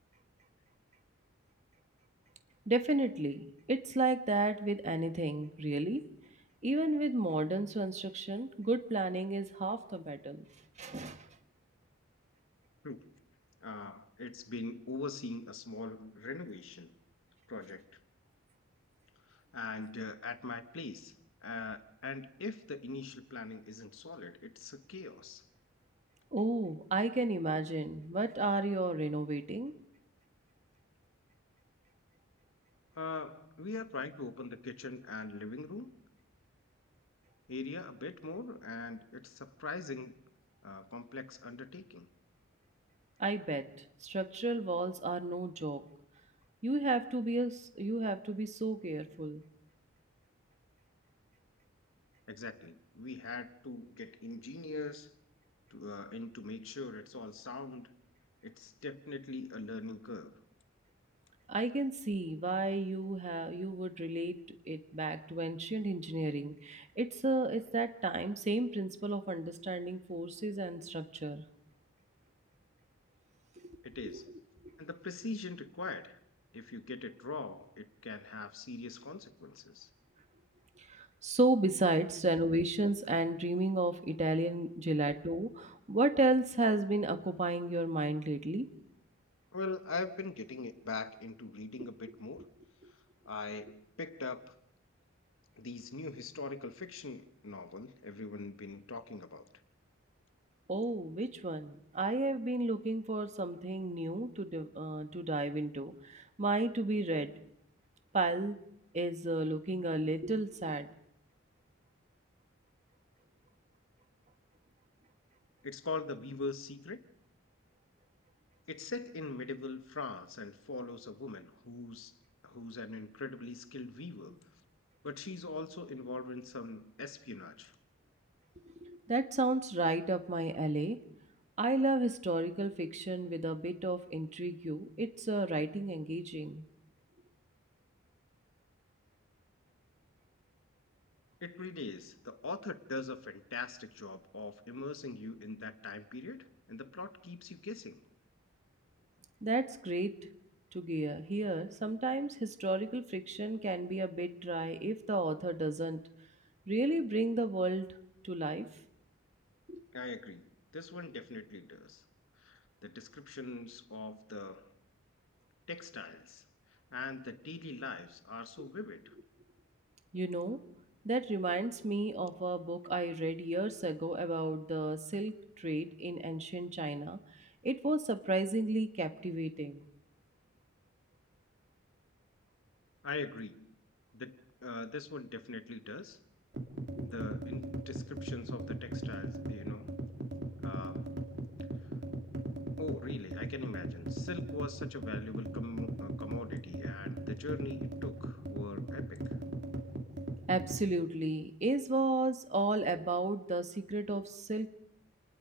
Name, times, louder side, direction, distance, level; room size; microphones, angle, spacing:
voice 1, 2.7-6.0 6.6-10.4 10.8-11.3 26.3-29.7 43.2-43.6 44.0-45.8 46.6-49.4 61.5-71.4 74.0-74.2 80.8-88.7 92.8-92.9 100.7-107.3 108.1-108.6 108.9-110.9 128.6-131.0 131.6-136.6 149.4-150.1 150.7-156.0 156.7-157.9 158.2-158.6 159.7-159.8 170.1-170.6 171.0-179.8 187.0-187.1 200.5-204.7, right 2 dB, 35° right, 1.5 m, -33 dB
voice 2, 13.6-17.0 17.5-17.8 19.3-21.1 21.4-25.5 32.9-35.9 37.5-40.2 40.6-42.1 52.3-55.1 55.7-57.9 58.4-60.3 73.8-74.2 74.8-76.2 76.5-79.9 89.5-92.4 93.3-94.5 95.6-99.5 115.6-117.0 118.7-122.1 122.4-124.4 125.0-127.7 141.4-148.0 159.9-162.0 162.4-164.7 165.7-166.4 166.9-169.1 183.0-183.7 184.1-186.2 187.0-189.9 190.6-191.1 192.8-199.4, left 3 dB, 80° left, 1.4 m, -42 dB
sound 1, 186.5-200.8, right 1 dB, 55° right, 3.0 m, -39 dB
28.0 x 20.0 x 5.2 m
head